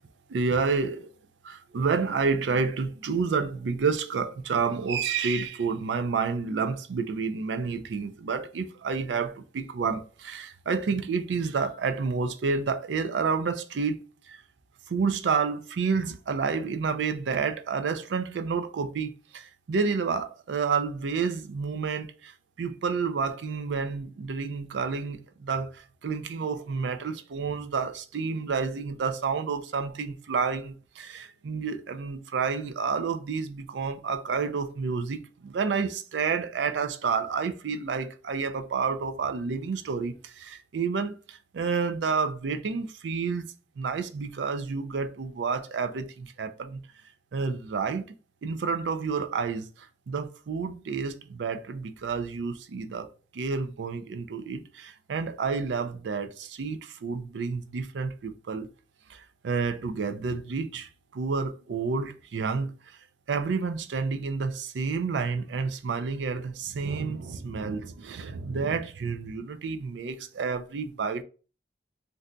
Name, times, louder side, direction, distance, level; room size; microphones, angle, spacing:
voice 1, 0.3-1.1 1.4-14.0 14.3-14.4 14.9-43.4 43.8-46.8 47.3-48.1 48.4-58.7 59.1-63.0 63.3-71.2, right 5 dB, 80° right, 0.4 m, -30 dB
2.6 x 2.2 x 3.7 m
head